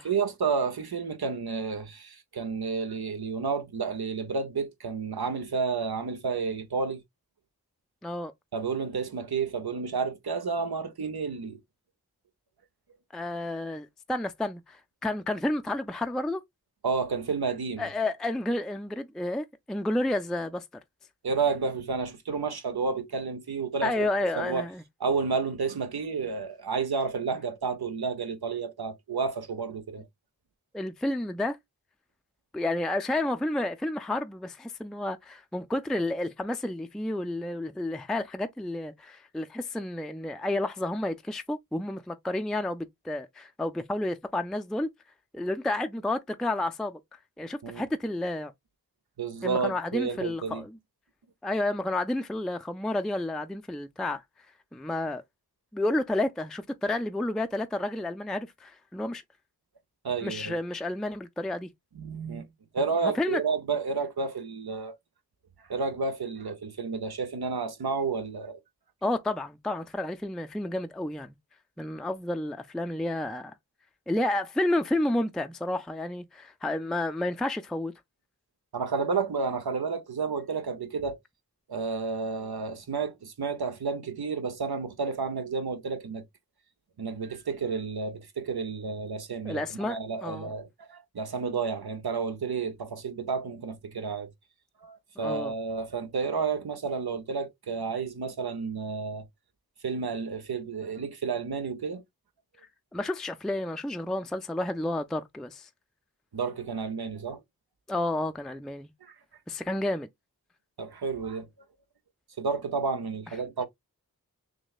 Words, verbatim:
في يا اسطى في فيلم كان كان ل- ليوناردو، لا ل- لبراد بيت، كان عامل فيها عامل فيها ايطالي. اه. فبيقول له انت اسمك ايه؟ فبيقول له مش عارف كذا مارتينيلي. آه، استنى استنى. كان كان فيلم متعلق بالحرب برضه. اه كان فيلم قديم آه، يا اسطى. آه، انجل انجريد ايه انجلوريوس باسترد. ايه رايك بقى في الفيلم؟ انا شفت له مشهد وهو بيتكلم فيه وطلع فيه ايوه اصلا. ايوه هو ايوه. اول ما قال له انت اسمك ايه، آه، عايز يعرف اللهجه بتاعته، اللهجه الايطاليه بتاعته، وقفشه برضه في الاخر. الفيلم ده يعني شايف هو فيلم فيلم حرب، بس تحس ان هو من كتر ال- الحماس اللي فيه وال- وال- الحاجات اللي اللي تحس ان ان اي لحظه هم يتكشفوا وهم متنكرين يعني، او بت او بيحاولوا يضحكوا على الناس دول، اللي انت قاعد متوتر كده على اعصابك. يعني شفت في مم. حته ال... لما كانوا بالظبط، قاعدين هي في الحته الخ... دي. ايوه، لما كانوا قاعدين في الخماره دي ولا قاعدين في البتاع، ما بيقول له ثلاثة. شفت الطريقة اللي بيقول له بيها ثلاثة؟ الراجل الألماني عارف ان هو مش ايوه مش ايوه. مش ألماني بالطريقة دي. مم. ايه هو رايك ايه فيلم. رايك بقى ايه رايك بقى في ال... ايه رايك بقى في ال... في الفيلم ده؟ شايف ان انا اسمعه ولا؟ اه طبعا طبعا اتفرج عليه. فيلم فيلم جامد قوي يعني، من افضل الافلام اللي هي اللي هي فيلم فيلم ممتع بصراحة يعني. ه- ما ما ينفعش تفوته. انا خلي بالك انا خلي بالك زي ما قلت لك قبل كده. آه سمعت سمعت افلام كتير، بس انا المختلف عنك زي ما قلت لك انك انك بتفتكر ال... بتفتكر ال... الاسامي، لكن انا الاسماء لا اه. لا- الاسامي ضايع يعني. انت لو قلت لي التفاصيل بتاعته ممكن افتكرها عادي. ف... اه. فانت ايه رايك مثلا لو قلت لك عايز مثلا آه، فيلم ال- في... ليك في الالماني وكده؟ ما شفتش افلام، ما شفتش غير هو مسلسل واحد اللي هو دارك بس. دارك كان الماني صح؟ اه اه، كان الماني بس كان جامد. طب حلو ده. بس دارك طبعا من الحاجات. طب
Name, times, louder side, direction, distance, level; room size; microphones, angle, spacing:
voice 1, 0.0-7.0 8.5-11.6 16.8-17.9 21.2-24.1 24.3-24.7 25.0-30.0 47.6-47.8 49.2-50.6 60.0-60.5 61.9-62.5 62.7-65.0 65.6-68.6 78.7-81.2 81.7-86.2 87.0-94.3 94.8-99.3 99.8-102.0 106.3-107.4 109.0-109.1 110.8-111.5 112.4-113.7, right 5 dB, 80° right, 0.8 m, -31 dB
voice 2, 13.1-16.4 17.8-20.6 23.8-24.8 30.7-31.6 32.5-44.9 45.3-47.0 47.4-48.5 49.4-50.8 51.4-54.2 54.7-55.2 55.7-59.2 60.2-61.7 63.0-63.4 69.0-71.4 71.8-73.5 74.1-77.9 89.4-90.5 95.2-95.5 102.9-105.7 107.9-108.9 109.5-110.1, left 1 dB, ahead, 0.3 m, -31 dB
6.1 x 2.2 x 2.3 m
wide cardioid pair, 50°, 37 cm